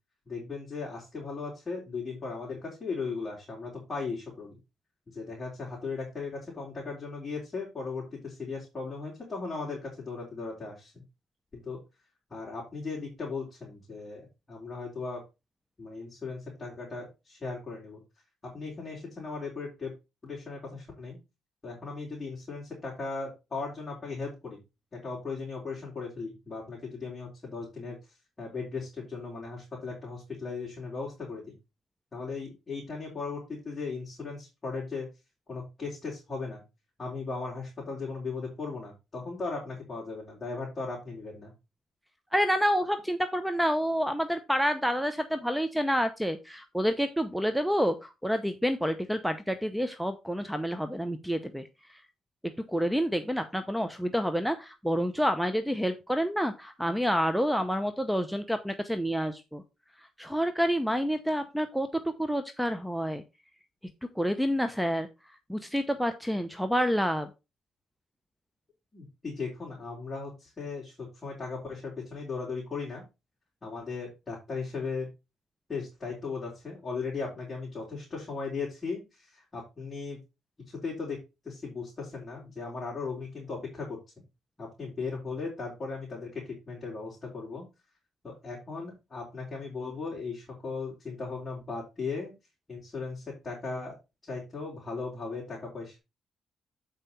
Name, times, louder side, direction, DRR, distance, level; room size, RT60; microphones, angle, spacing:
voice 1, 0.3-4.5 5.1-11.0 11.5-11.8 12.3-15.2 15.8-18.0 18.5-19.9 20.2-21.2 21.6-24.6 25.0-31.5 32.1-35.1 35.5-36.6 37.0-41.5 68.9-73.0 73.6-75.1 75.7-80.2 80.7-81.2 81.4-84.0 84.6-87.7 88.2-92.3 92.7-94.0 94.2-96.0, left 4 dB, 25° left, -4 dB, 3.9 m, -37 dB
voice 2, 42.3-51.6 52.7-59.6 60.2-63.2 64.2-65.1 65.5-67.3, equal, ahead, 9 dB, 0.8 m, -28 dB
8.1 x 5.7 x 4.1 m, 0.26 s
cardioid pair, 90°, 0 cm